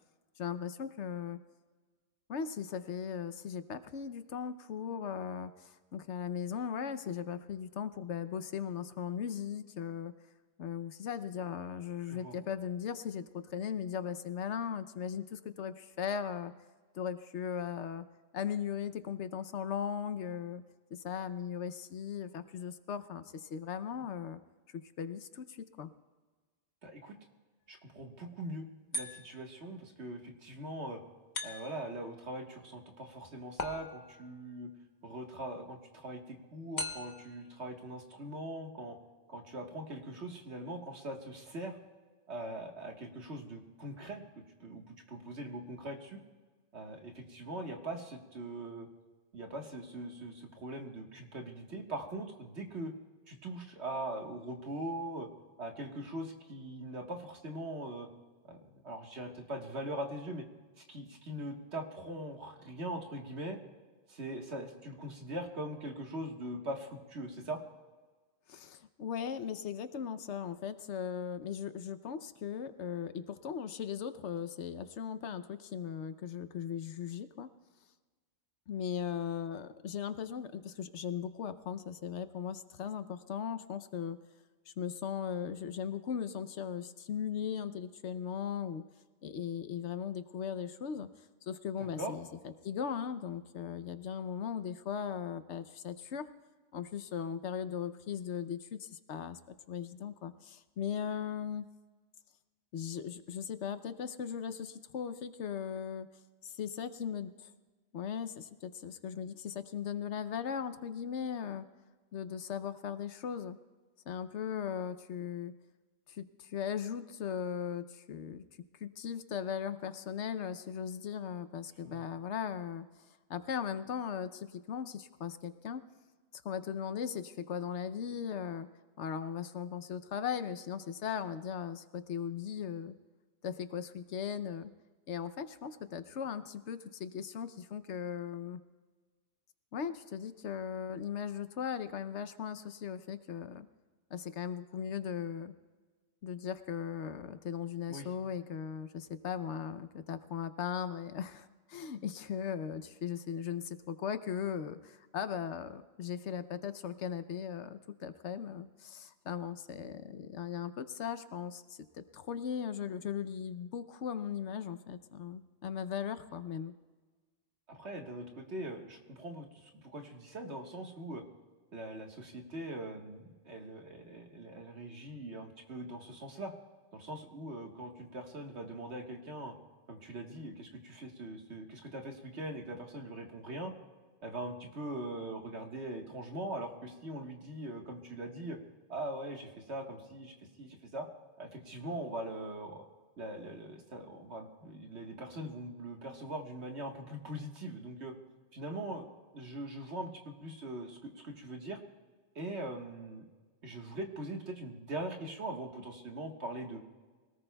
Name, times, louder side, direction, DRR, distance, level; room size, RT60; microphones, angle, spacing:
voice 1, 0.4-1.4 2.3-10.1 10.6-16.5 16.9-18.1 18.3-20.6 20.9-24.4 24.7-25.9 68.5-77.5 78.7-84.2 84.8-88.8 89.2-91.1 91.5-92.3 92.6-96.3 96.7-99.4 99.7-101.7 102.7-106.1 106.4-107.5 107.9-111.7 112.1-113.6 114.1-115.5 116.1-118.4 118.8-122.9 123.3-125.8 126.4-128.7 129.0-133.0 133.4-134.7 135.1-138.6 139.7-143.7 144.1-145.5 146.2-166.7, left 8 dB, 75° left, 12 dB, 1.0 m, -38 dB
voice 2, 26.8-27.2 27.7-31.0 31.4-34.7 35.0-39.0 39.3-41.8 42.3-44.2 44.6-46.2 46.7-48.9 49.3-52.9 53.3-55.3 55.6-58.1 58.5-60.4 60.8-63.6 64.1-67.6 91.8-92.1 121.8-122.0 147.9-148.1 167.7-171.2 171.7-176.5 176.9-179.5 179.9-183.7 184.2-188.6 188.9-191.1 191.4-192.8 193.2-198.1 198.5-199.1 199.3-201.8 202.4-203.3 203.6-206.8, right 1 dB, 70° right, 2 dB, 1.8 m, -41 dB
sound 1, 28.9-29.6 31.4-32.0 33.6-34.3 36.8-37.4, left 2 dB, 40° left, 1.1 m, -40 dB
24.5 x 18.0 x 2.3 m, 1.4 s
omnidirectional pair, 1.2 m